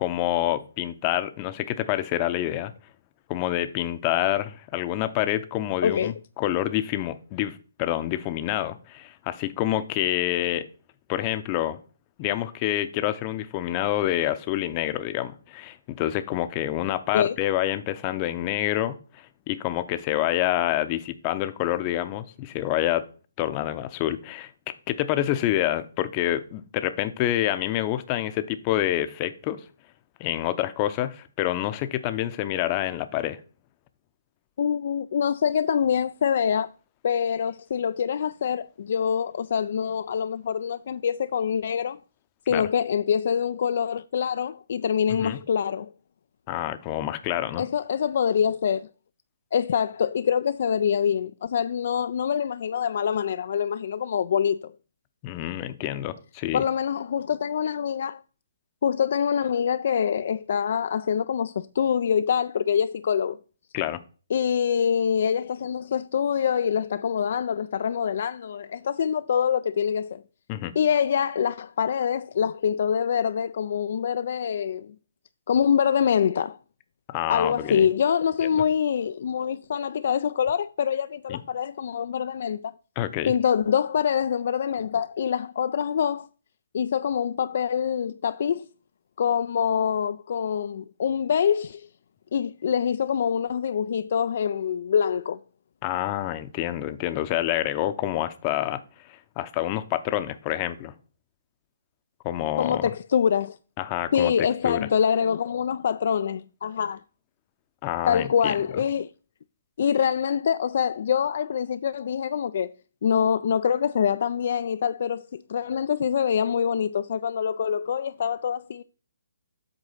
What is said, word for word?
como pintar, no sé qué te parecerá la idea, como de pintar alguna pared como de un Ok. color difimu- dif- perdón, difuminado. Así como que, por ejemplo, digamos que quiero hacer un difuminado de azul y negro, digamos. Entonces como que una Sí. parte vaya empezando en negro y como que se vaya disipando el color, digamos, y se vaya tornando en azul. ¿Qué qué te parece esa idea? Porque de repente a mí me gustan ese tipo de efectos en otras cosas, pero no sé qué también se mirará en la pared. Mm, No sé que también se vea, pero si lo quieres hacer, yo, o sea, no, a lo mejor no es que empiece con negro, sino Claro. que empiece de un color claro y termine en más Ujú. claro. Ah, como más claro, ¿no? Eso, eso podría ser. Exacto, y creo que se vería bien. O sea, no, no me lo imagino de mala manera, me lo imagino como bonito. Mm, entiendo, Por lo sí. menos, justo tengo una amiga, justo tengo una amiga que está haciendo como su estudio y tal, porque ella es psicóloga. Claro. Y ella está haciendo su estudio y lo está acomodando, lo está remodelando, está haciendo todo lo que tiene que hacer. Ujú. Y ella las paredes las pintó de verde, como un verde, como un verde menta, Ah, algo ok. así. Yo no soy Entiendo. muy, muy fanática de esos colores, pero ella pintó las Sí. paredes como un verde menta. Ok. Pintó dos paredes de un verde menta y las otras dos hizo como un papel tapiz, como con un beige y les hizo como unos dibujitos en blanco. Ah, entiendo, entiendo. O sea, le agregó como hasta, hasta unos patrones, por ejemplo. Como Como, texturas. ajá, como Sí, textura. exacto, le agregó como unos patrones. Ajá. Ah, Tal cual. entiendo. Y, y realmente, o sea, yo al principio dije como que no, no creo que se vea tan bien y tal, pero sí, realmente sí se veía muy bonito. O sea, cuando lo colocó y estaba todo así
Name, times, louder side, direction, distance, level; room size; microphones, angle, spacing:
voice 1, 0.0-2.7 3.3-10.7 11.1-11.8 12.2-19.0 19.5-23.1 23.4-24.5 24.9-29.6 30.2-33.4 42.5-42.7 45.2-45.4 46.5-47.7 55.2-56.6 63.7-64.0 70.5-70.7 77.1-77.9 81.3-81.4 83.0-83.3 95.8-98.8 99.4-100.9 102.2-102.9 103.8-104.9 107.8-108.5, left 13 dB, 30° left, 0.7 m, -27 dB
voice 2, 5.8-6.1 17.1-17.3 34.6-36.7 37.0-42.0 42.5-45.9 47.6-48.9 49.5-54.7 56.5-58.2 58.8-63.4 64.3-70.2 70.7-74.9 75.5-76.6 77.3-82.7 83.3-86.3 86.7-88.6 89.2-91.9 92.3-95.4 102.6-103.6 104.1-107.0 108.1-109.1 109.8-112.7 113.0-118.8, left 8 dB, 55° left, 0.3 m, -25 dB
8.0 x 3.7 x 5.6 m
hypercardioid pair, 145°, 0 cm